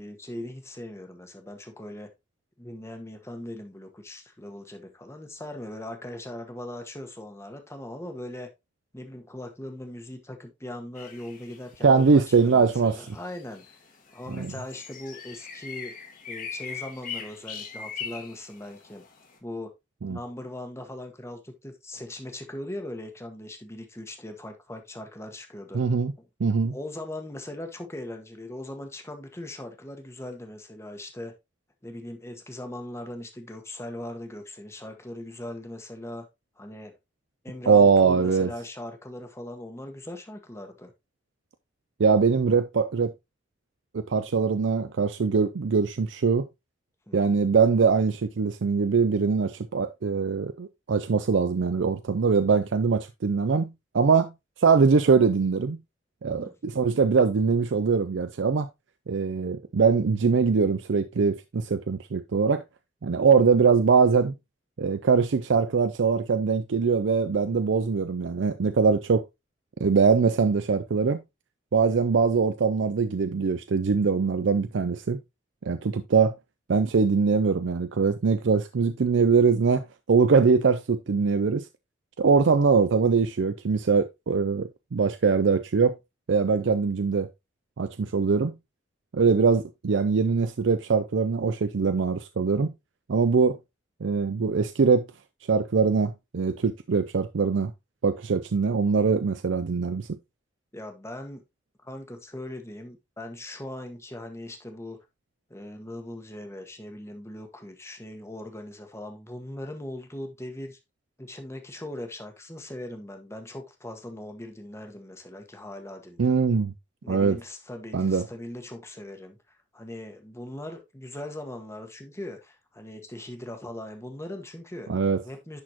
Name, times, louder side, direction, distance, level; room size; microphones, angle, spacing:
voice 1, 0.0-2.1 2.6-8.5 8.9-13.6 14.1-15.9 16.3-19.0 19.4-19.7 20.1-25.8 26.2-26.3 26.7-31.3 31.8-36.3 36.6-36.9 37.4-40.9 47.1-47.2 56.4-56.5 63.1-63.4 100.7-101.4 101.8-105.0 105.5-110.8 111.2-116.5 117.0-124.9 125.2-125.6, left 1 dB, 15° left, 1.2 m, -40 dB
sound 1, 11.0-19.3, left 6 dB, 45° left, 1.5 m, -41 dB
voice 2, 11.8-13.0 14.3-14.5 20.0-20.2 25.7-26.1 26.4-26.7 37.7-38.5 42.0-43.1 43.9-46.5 47.1-53.7 53.9-54.3 54.6-55.8 56.2-58.7 59.1-62.6 63.0-64.3 64.8-69.2 69.8-71.2 71.7-75.2 75.6-76.3 76.7-81.7 82.2-85.9 86.3-87.3 87.8-88.5 89.1-92.7 93.1-93.6 94.0-95.1 95.5-97.7 98.0-100.2 116.2-116.7 117.1-117.4 117.9-118.2 124.9-125.2, right 5 dB, 80° right, 0.5 m, -22 dB
10.5 x 4.2 x 2.9 m
head